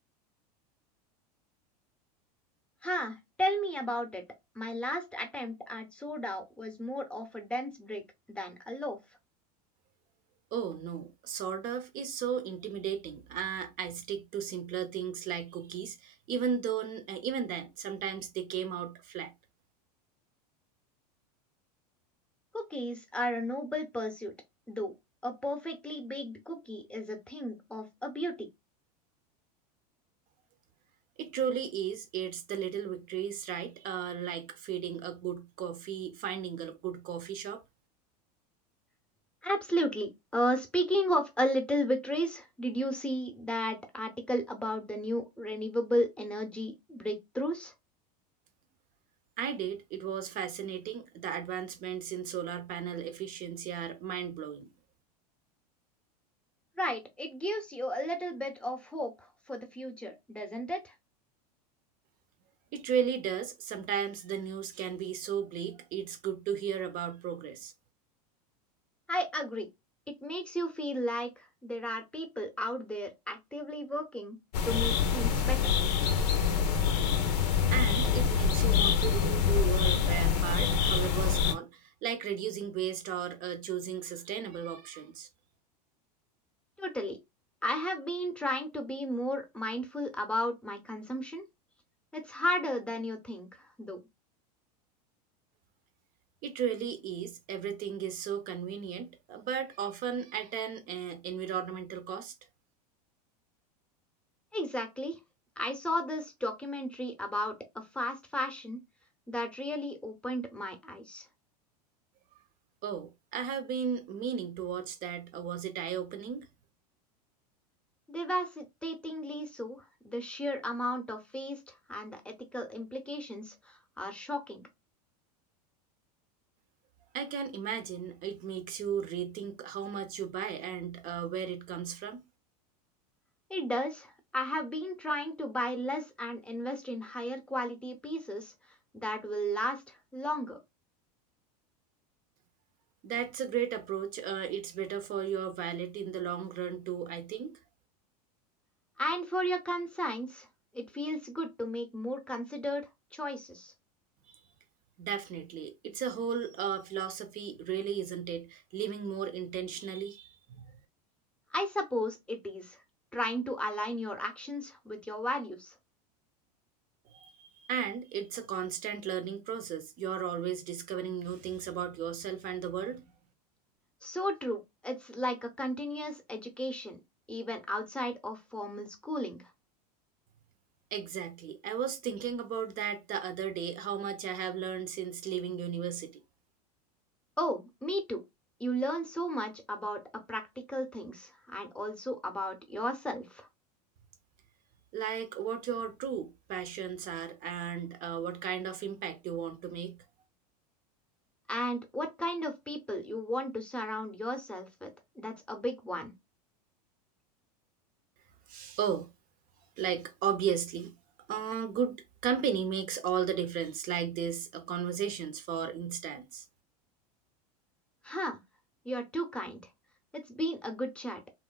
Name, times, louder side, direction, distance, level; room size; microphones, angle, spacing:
voice 1, 2.8-4.2 4.5-8.0 8.3-9.0 22.5-24.3 24.7-24.9 25.2-28.5 39.4-47.7 56.8-60.9 69.1-69.7 70.2-74.4 74.7-75.7 86.8-87.2 87.6-91.5 92.1-94.0 104.5-105.2 105.6-108.8 109.3-111.2 118.1-124.6 133.5-138.5 138.9-140.6 149.0-150.5 150.7-153.7 161.5-162.8 163.1-165.7 174.0-177.0 177.3-179.4 187.4-188.2 188.6-190.0 190.3-190.4 190.7-193.5 201.5-204.9 205.2-206.1 218.0-218.4 218.8-219.6 220.3-221.2, equal, 5° left, 0.7 m, -34 dB
voice 2, 10.5-19.3 31.2-37.6 49.4-54.7 62.7-67.7 77.5-85.3 96.4-102.3 112.8-116.5 127.1-132.2 143.0-147.6 154.3-154.4 155.0-160.8 167.1-173.1 180.9-186.2 194.9-200.0 208.5-209.1 209.8-210.9 211.3-216.5, right 8 dB, 40° right, 0.7 m, -35 dB
sound 1, 74.5-81.5, left 7 dB, 70° left, 0.6 m, -26 dB
3.0 x 2.2 x 2.2 m
hypercardioid pair, 100°, 21 cm